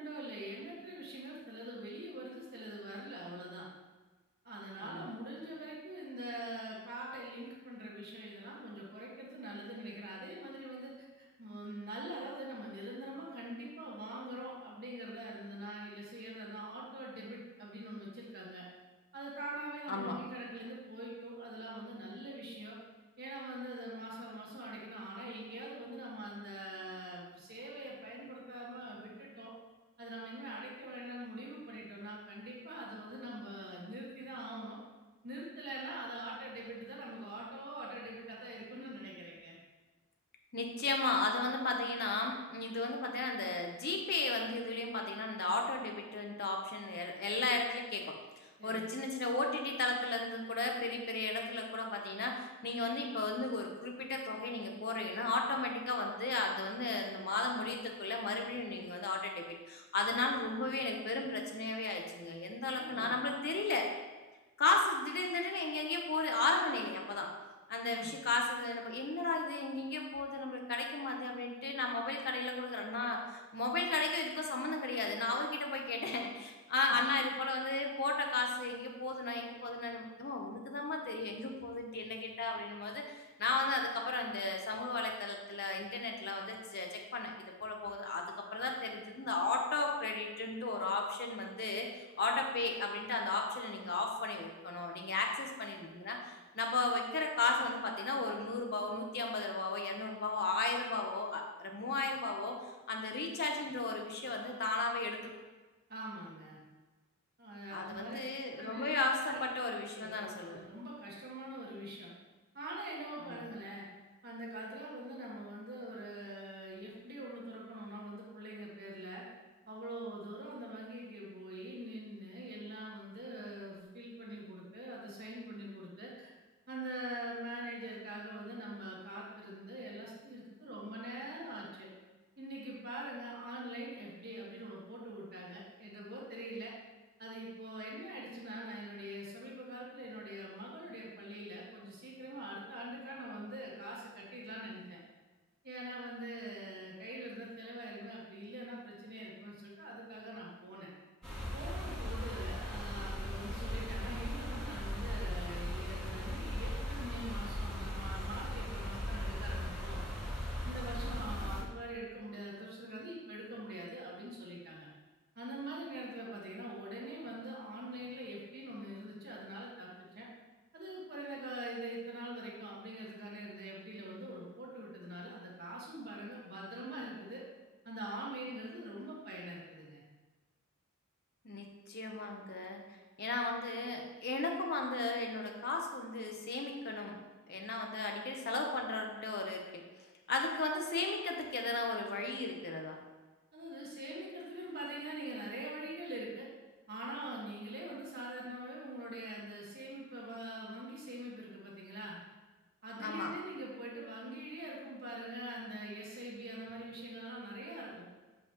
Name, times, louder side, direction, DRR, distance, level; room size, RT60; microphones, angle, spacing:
voice 1, 0.0-3.7 4.4-18.7 19.1-22.8 23.2-29.5 30.0-34.8 35.2-39.5 48.6-49.1 62.8-63.2 67.8-68.2 76.7-77.2 105.9-106.6 107.4-108.2 108.5-108.9 109.2-109.4 110.0-112.1 112.5-113.9 114.2-119.3 119.7-126.3 126.7-131.9 132.4-136.7 137.2-145.0 145.6-150.9 151.5-160.0 160.6-164.9 165.3-170.3 170.7-177.4 177.8-180.0 193.5-196.5 196.9-202.2 202.8-208.1, right 1 dB, 50° right, -4 dB, 1.7 m, -44 dB
voice 2, 40.5-48.2 48.6-63.9 64.6-67.3 67.7-88.3 88.5-91.9 92.2-102.6 102.9-105.2 107.7-110.6 181.4-182.8 183.2-187.2 187.5-189.8 190.3-193.0 203.0-203.3, left 3 dB, 50° left, 2 dB, 0.9 m, -35 dB
sound 1, 151.2-161.6, equal, ahead, 1.7 m, -38 dB
8.0 x 5.1 x 3.0 m, 1.2 s
head